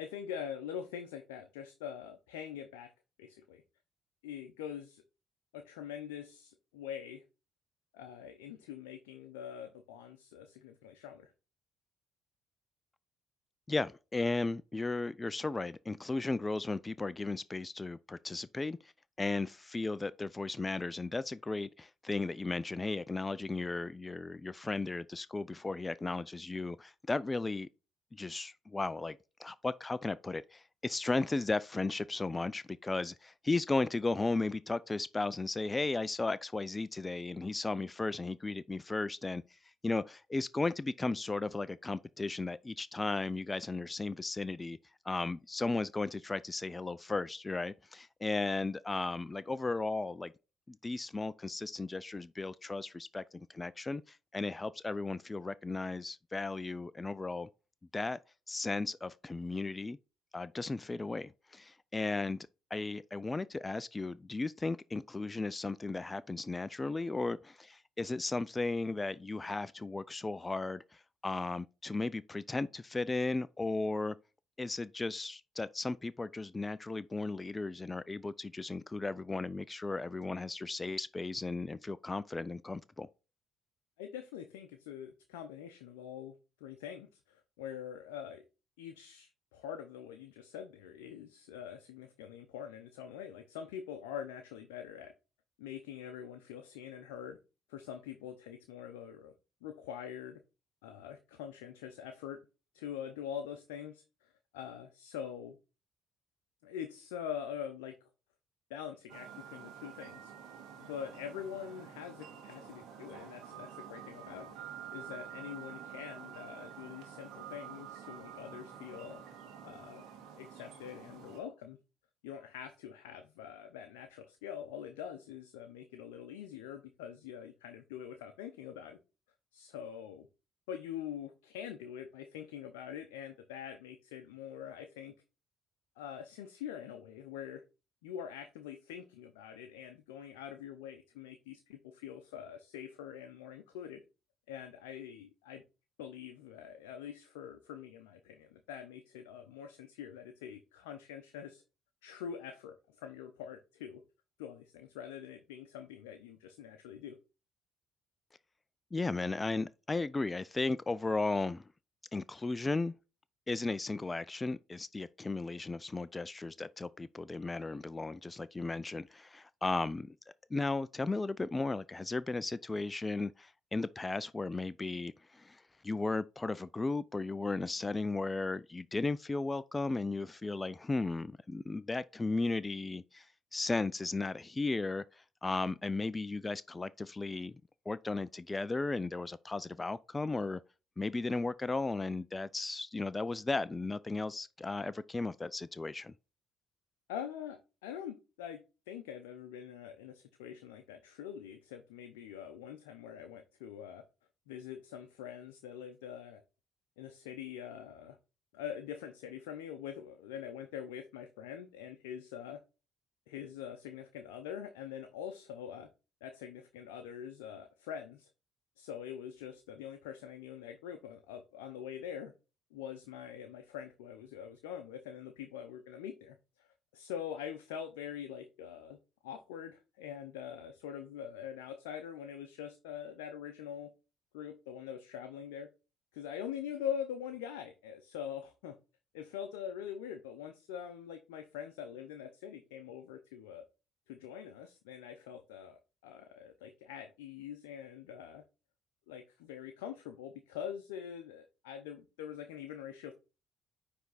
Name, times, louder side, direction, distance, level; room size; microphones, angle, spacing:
voice 1, 0.0-2.9 3.2-3.6 4.2-5.0 5.5-7.2 7.9-11.3 84.0-88.5 88.8-95.1 95.6-97.4 97.7-99.3 99.6-100.4 100.8-102.4 102.7-105.6 106.6-107.9 108.7-114.6 114.9-119.2 119.6-120.0 120.4-121.8 122.2-129.0 129.5-130.3 130.7-135.1 136.0-137.6 138.0-144.0 144.5-145.6 146.0-151.6 152.0-154.0 154.4-157.2 197.1-204.0 204.5-206.4 207.0-208.2 208.5-212.6 213.3-215.9 216.2-218.3 218.8-222.3 222.7-229.0 229.2-233.9 234.3-235.7 236.1-238.8 239.1-243.6 244.1-248.4 249.1-253.1, left 9 dB, 85° left, 0.6 m, -44 dB
voice 2, 13.7-18.9 19.2-27.7 28.1-44.8 45.1-50.3 50.7-57.5 57.9-58.2 58.5-60.0 60.3-62.4 62.7-74.1 74.6-83.1 158.9-161.6 162.1-162.9 163.5-170.2 170.5-183.3 183.5-187.6 187.9-190.6 191.0-196.1, left 3 dB, 25° left, 0.3 m, -35 dB
sound 1, 109.1-121.4, right 9 dB, 75° right, 1.6 m, -49 dB
9.3 x 3.4 x 4.0 m
hypercardioid pair, 55°, 0 cm